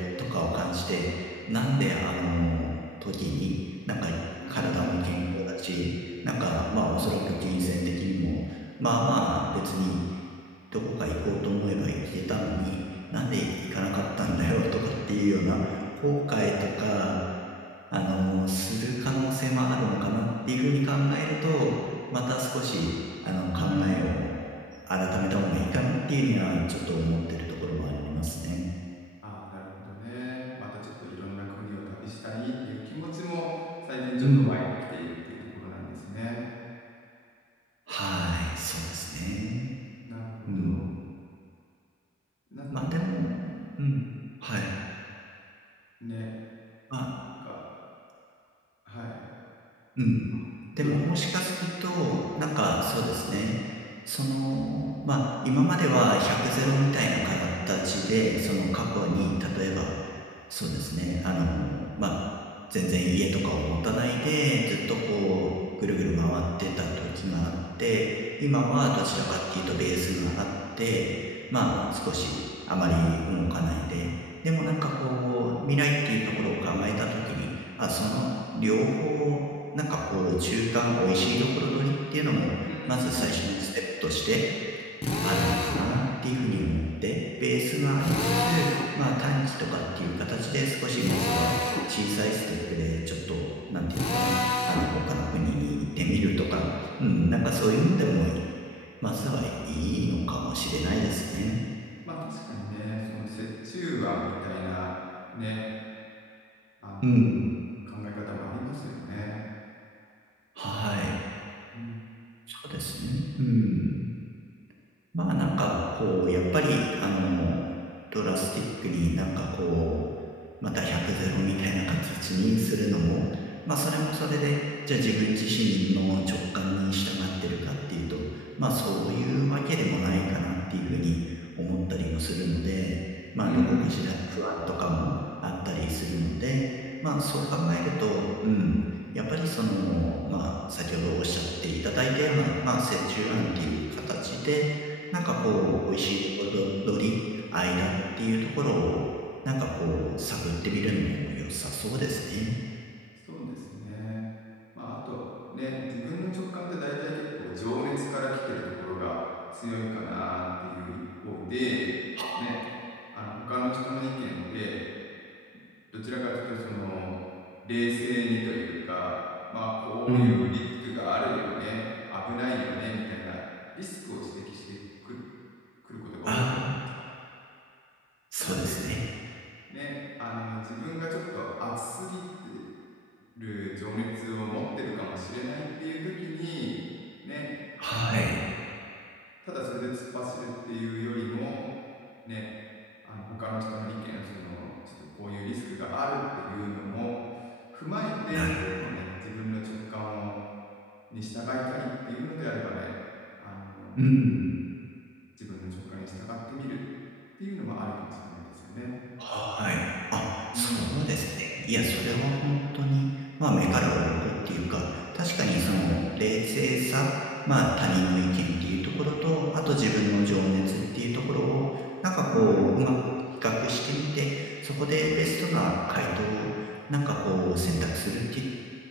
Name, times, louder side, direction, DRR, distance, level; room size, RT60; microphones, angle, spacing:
voice 1, 0.0-2.7 3.0-3.6 3.9-4.2 4.5-5.9 6.2-10.2 10.7-17.2 17.9-21.8 22.1-22.9 23.2-24.4 24.9-28.6 34.2-34.6 37.9-39.8 40.5-40.8 42.7-44.1 44.4-44.7 46.9-47.1 50.0-50.3 50.7-53.8 54.1-59.9 60.5-62.2 62.7-70.5 70.8-72.4 72.7-74.1 74.4-79.4 79.7-82.5 82.9-84.7 85.2-91.5 91.9-94.4 94.7-98.4 98.7-101.6 107.0-107.5 110.6-111.2 112.5-114.1 115.1-117.6 118.1-120.1 120.6-131.2 131.6-133.0 133.3-135.1 135.4-138.8 139.1-147.2 147.5-149.1 149.4-152.6 162.2-162.6 170.1-170.4 176.3-176.7 178.3-179.0 187.8-188.4 198.3-198.5 198.8-198.9 203.9-204.5 209.2-223.1 223.4-228.4, right 1 dB, 75° right, -1 dB, 1.3 m, -27 dB
voice 2, 4.4-5.0 23.5-24.0 29.2-34.6 34.9-36.4 40.1-40.8 42.5-42.7 43.2-43.3 46.0-46.3 47.4-47.6 48.9-49.2 50.8-50.9 68.6-68.8 71.7-71.9 82.6-83.3 102.0-104.9 105.3-105.6 106.8-107.2 107.9-109.4 111.7-112.0 133.4-133.9 137.4-137.5 145.4-145.7 153.3-154.3 154.7-155.2 155.5-161.9 162.4-162.5 163.1-164.8 165.9-167.2 167.6-169.2 169.5-170.5 170.8-173.4 173.7-174.8 175.0-175.2 175.8-176.6 177.0-177.1 178.4-178.8 179.7-182.6 183.4-186.7 187.2-187.5 188.0-188.4 189.4-191.6 192.3-192.5 193.1-197.2 197.7-200.4 201.1-202.9 203.4-203.9 205.4-206.8 207.4-208.9 210.5-210.9 215.6-215.8 222.3-222.6, equal, 80° left, -6 dB, 2.3 m, -34 dB
Drill, 85.0-85.9 88.0-88.9 91.0-91.9 93.9-94.9, left 2 dB, 30° left, 0.7 m, -27 dB
13.0 x 6.9 x 2.9 m, 2.4 s
head